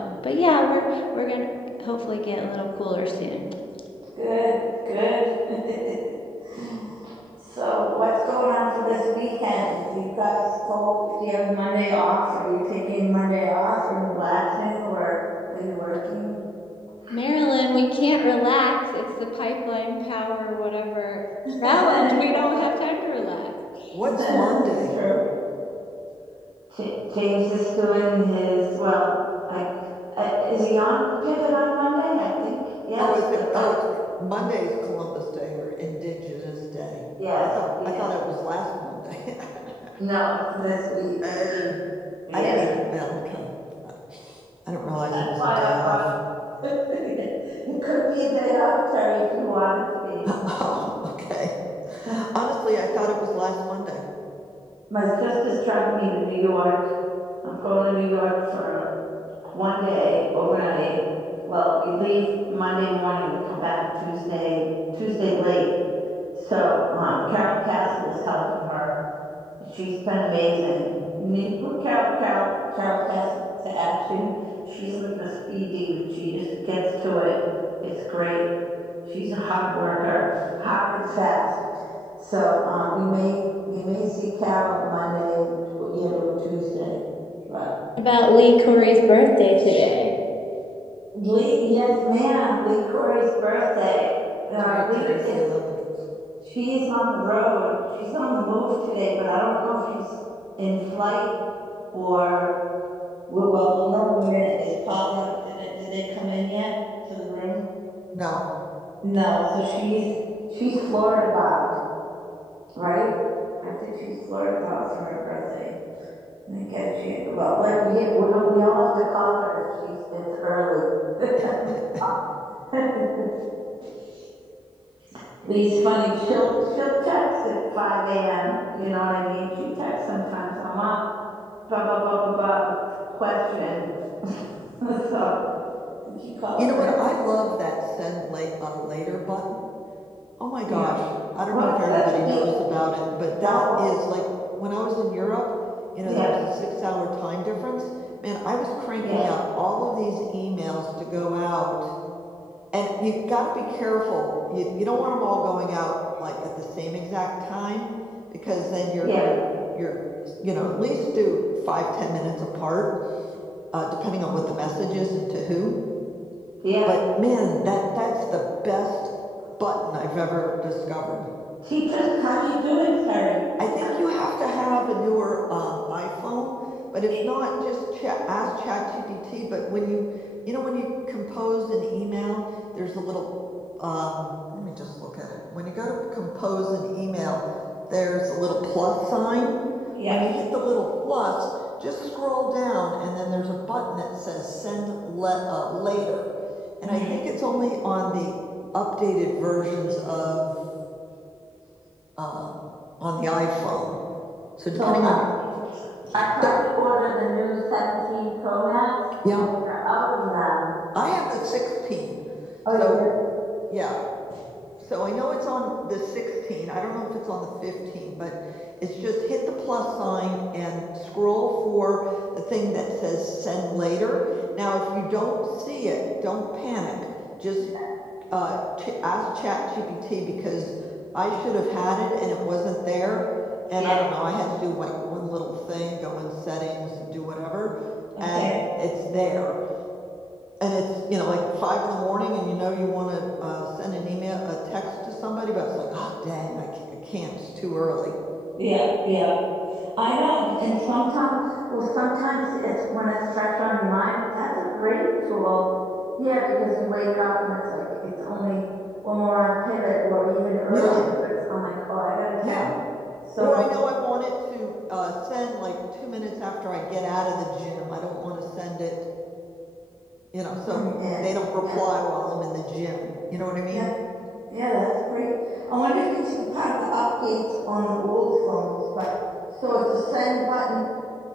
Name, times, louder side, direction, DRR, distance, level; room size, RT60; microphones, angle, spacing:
voice 1, 0.0-1.5 1.8-3.4 17.1-21.2 21.6-23.5 23.8-24.0 88.0-90.1, left 2 dB, 65° left, 3 dB, 1.3 m, -20 dB
voice 2, 4.2-6.1 6.4-7.1 7.4-15.1 15.5-16.4 17.0-17.2 21.4-22.2 24.0-24.7 24.9-25.2 26.7-29.2 29.5-29.6 30.2-32.6 32.9-33.1 33.5-33.6 37.2-38.0 40.0-41.1 41.5-41.6 42.3-42.6 45.1-46.0 46.6-50.3 52.1-52.2 54.9-56.9 57.4-58.8 59.5-60.9 61.5-62.2 62.5-64.7 64.9-65.7 66.3-68.9 69.6-70.9 71.2-74.3 74.6-77.3 77.8-78.4 79.1-80.2 80.6-81.5 82.2-85.5 85.8-87.0 87.5-87.7 91.1-94.1 94.5-95.3 96.4-100.1 100.6-101.3 101.9-102.5 103.3-106.7 107.0-107.6 109.0-110.1 110.5-111.7 112.7-113.1 113.6-115.7 116.5-120.8 121.2-121.7 122.0-122.1 122.7-123.2 124.1-124.2 125.1-131.0 131.7-132.7 133.1-133.9 134.2-134.4 134.8-135.3 136.1-136.9 140.7-140.9 141.5-142.4 143.4-143.8 146.0-146.3 149.0-149.2 159.0-159.2 166.6-166.9 171.6-173.4 177.1-177.2 189.9-190.2 196.8-197.1 204.8-205.1 205.7-205.8 206.1-206.5 206.8-208.9 209.7-210.7 212.6-213.0 233.8-233.9 238.1-238.5 248.6-249.3 249.7-255.6 256.2-257.8 258.2-258.7 259.0-262.6 263.3-263.6 270.7-271.3 271.6-271.8 273.7-273.9 274.5-279.1 279.5-280.8, equal, 55° right, -8 dB, 2.6 m, -23 dB
voice 3, 23.9-25.0 33.0-33.8 34.2-37.1 37.5-39.5 41.2-41.8 42.3-43.5 43.8-46.0 50.2-51.5 51.9-54.0 94.7-95.7 108.1-108.5 136.6-139.7 140.4-144.2 144.6-145.5 145.9-146.4 146.7-151.9 152.7-157.9 158.3-159.4 159.7-163.3 163.7-165.8 166.9-169.0 169.6-171.3 173.6-176.6 176.9-183.3 183.8-187.6 187.9-189.6 190.1-191.5 191.8-196.3 196.8-198.3 198.7-200.6 202.2-202.6 203.0-204.1 204.6-205.2 206.4-206.5 209.2-209.5 210.9-212.2 212.8-213.0 213.7-214.0 214.8-227.0 227.4-227.7 228.3-230.7 231.1-233.2 233.7-237.7 238.2-239.7 240.6-248.1 260.7-261.1 262.4-262.7 263.4-269.0 270.3-270.9 271.2-273.9, equal, 10° right, -4 dB, 1.3 m, -26 dB
11.5 x 5.8 x 6.3 m, 2.8 s
wide cardioid pair, 80°, 10 cm